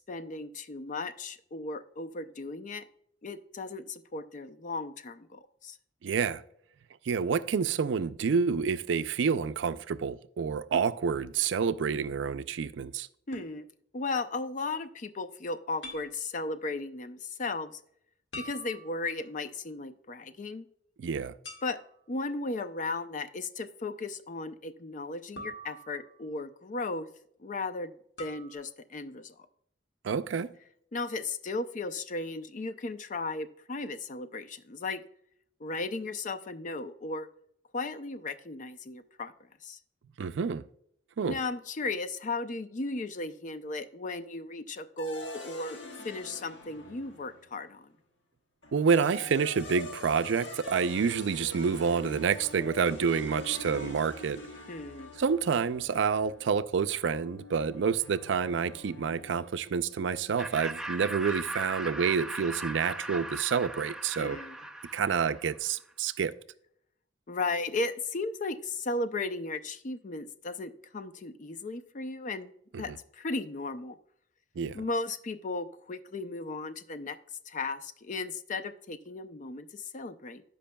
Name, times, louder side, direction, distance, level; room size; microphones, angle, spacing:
voice 1, 0.0-2.8 3.2-5.8 13.3-13.7 13.9-17.8 18.4-20.7 21.6-21.8 22.1-27.1 27.4-29.5 30.9-35.0 35.6-37.3 37.7-39.3 39.6-39.8 41.3-45.8 46.0-47.9 54.7-55.1 64.2-64.6 67.3-72.5 72.8-74.0 74.7-77.2 77.5-80.4, left 3 dB, 45° left, 0.5 m, -36 dB
voice 2, 6.0-6.4 7.1-13.1 21.0-21.3 30.0-30.5 40.2-40.6 41.2-41.4 48.7-54.4 55.2-64.4 64.9-66.3 72.7-72.8 74.6-74.8, right 6 dB, 80° right, 0.4 m, -28 dB
sound 1, 10.7-11.0 13.3-13.5 15.8-16.1 18.3-19.2 21.4-22.1 25.4-26.3 28.2-28.6, equal, 70° left, 1.9 m, -44 dB
sound 2, 45.0-47.6 48.6-59.7, left 2 dB, 85° left, 1.3 m, -45 dB
Laughter, 60.4-65.7, right 2 dB, 5° right, 0.5 m, -38 dB
14.0 x 5.3 x 2.2 m
head